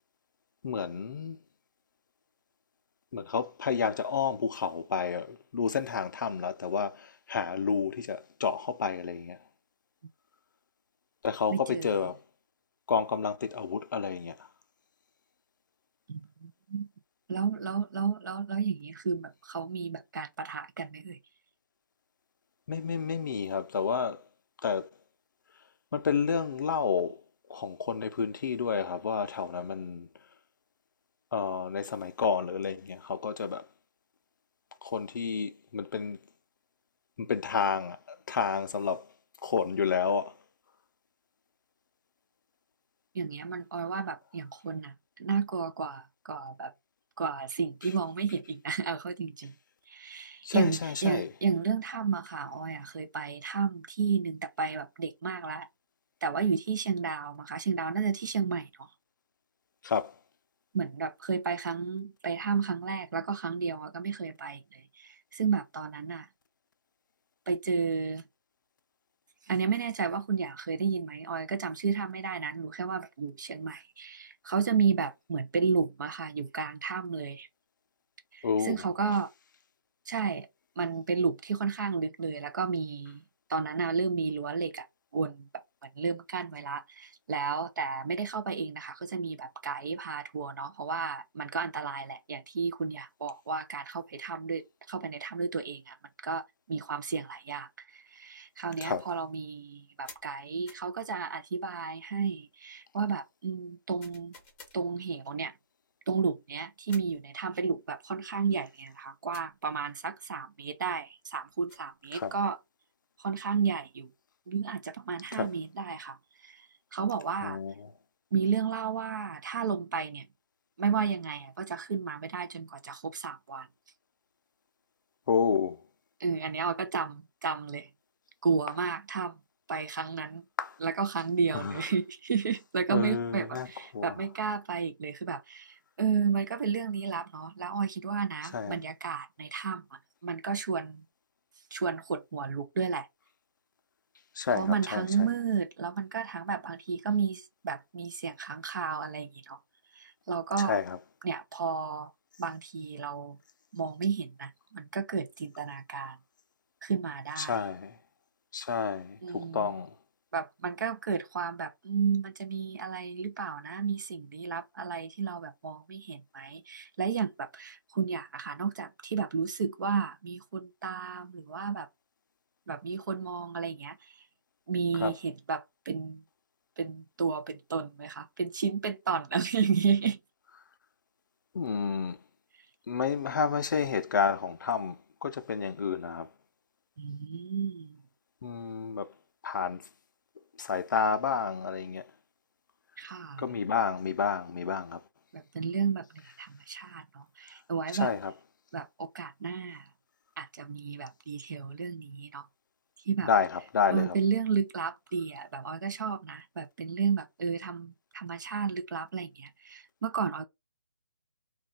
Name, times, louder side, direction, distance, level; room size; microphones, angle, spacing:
voice 1, 0.6-1.4 3.1-9.4 11.2-12.2 12.9-14.4 22.7-24.2 24.6-24.9 25.9-27.2 27.5-30.1 31.3-33.7 34.8-36.2 37.2-39.1 39.4-40.4 50.4-51.3 59.8-60.1 78.4-78.9 98.8-99.0 112.1-112.3 115.3-115.5 117.4-117.9 125.3-125.8 130.6-130.8 131.5-131.8 132.9-133.7 133.9-134.1 138.5-138.8 144.4-145.3 150.6-151.0 157.4-158.0 158.5-159.9 175.0-175.2 181.5-182.2 182.9-186.3 188.4-189.1 189.4-189.8 190.6-192.0 193.4-195.0 198.0-198.3 203.2-204.2, left 6 dB, 55° left, 0.4 m, -30 dB
voice 2, 11.5-12.0 16.1-16.9 17.3-21.2 43.1-44.9 45.2-46.7 47.2-49.5 49.9-55.7 56.2-58.9 60.7-66.3 67.5-68.2 69.5-77.5 78.3-79.3 80.1-80.5 80.8-83.2 83.5-84.9 85.1-85.5 85.8-96.0 96.2-104.3 104.7-105.5 106.1-112.6 113.2-114.1 114.5-116.2 116.4-116.6 116.9-117.6 118.3-120.3 120.8-123.7 126.2-127.9 128.4-129.3 129.7-130.4 130.8-139.8 140.2-141.0 141.7-143.1 144.5-149.6 150.0-150.8 151.2-152.1 152.4-153.4 153.7-156.2 156.8-157.6 159.2-159.7 160.3-171.9 172.7-174.0 174.7-176.2 176.8-180.2 187.0-188.0 193.0-193.4 195.3-196.0 196.4-198.1 198.7-199.9 200.4-202.5 203.1-203.3 203.9-210.4, right 5 dB, 55° right, 0.5 m, -32 dB
sound 1, 100.0-100.3 100.7-100.9 104.0-104.8 106.9-107.2 109.3-109.5 111.4-111.9, left 3 dB, 15° left, 0.7 m, -51 dB
2.4 x 2.3 x 3.7 m
hypercardioid pair, 160°, 13 cm